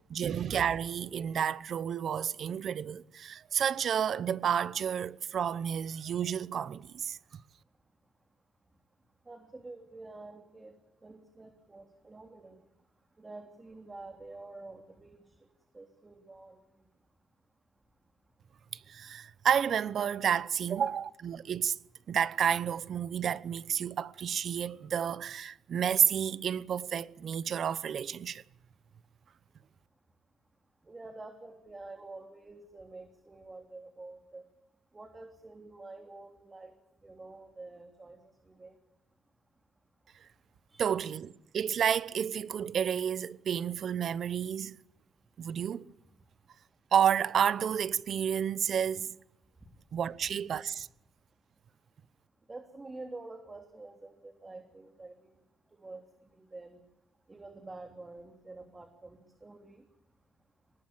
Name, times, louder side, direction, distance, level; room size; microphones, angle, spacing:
voice 1, 0.1-7.2 18.9-21.8 22.1-28.4 40.8-44.8 45.4-45.9 46.9-49.2 49.9-50.9, right 8 dB, 60° right, 0.9 m, -30 dB
voice 2, 9.3-10.8 11.0-12.6 13.2-15.1 15.7-16.6 30.9-34.4 34.9-36.7 37.0-38.2 38.5-38.7 40.7-40.9 52.5-55.4 55.8-56.0 56.4-56.8 57.3-59.8, right 2 dB, 25° right, 3.3 m, -48 dB
24.5 x 19.5 x 9.0 m
cardioid pair, 90°, 0 cm